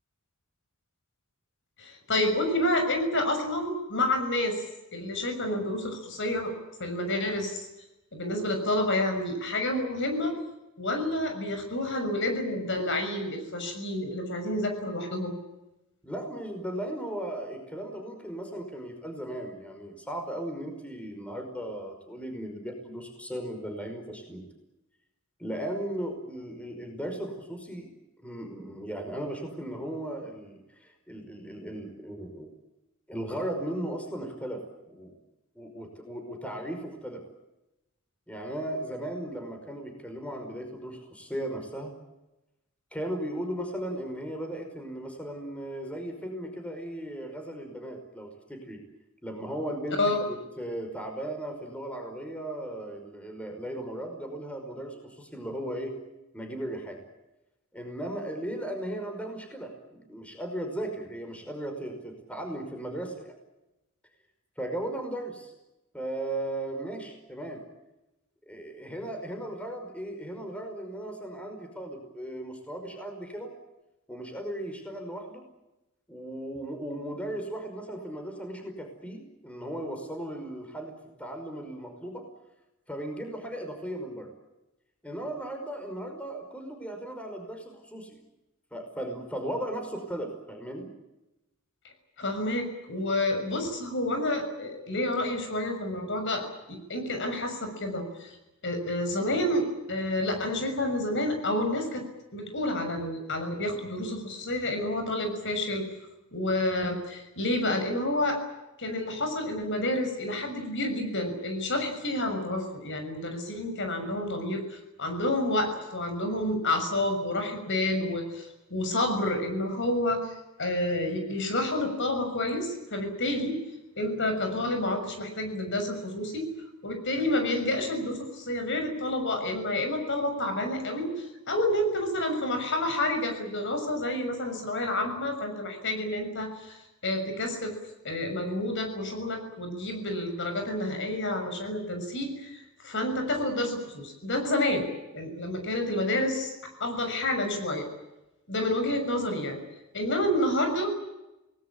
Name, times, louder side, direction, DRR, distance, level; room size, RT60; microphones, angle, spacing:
voice 1, 1.8-4.6 4.9-6.5 6.8-7.7 8.1-10.3 10.8-15.3 50.0-50.2 92.2-98.4 98.6-102.0 102.3-105.9 106.3-108.4 108.8-120.3 120.6-123.6 124.0-126.5 126.8-137.8 138.0-144.9 145.1-146.5 146.8-147.9 148.5-149.6 149.9-150.9, left 1 dB, 60° left, 6 dB, 6.4 m, -29 dB
voice 2, 16.0-24.4 25.4-27.9 28.2-32.5 33.1-35.1 35.6-37.2 38.3-41.9 42.9-48.8 49.2-56.0 56.3-57.0 57.7-63.3 64.6-65.5 65.9-67.6 68.5-73.5 74.1-75.4 76.1-82.2 82.9-84.3 85.0-88.2 88.7-90.9, right 1 dB, 5° left, 4 dB, 5.3 m, -36 dB
28.5 x 19.5 x 8.7 m, 0.95 s
head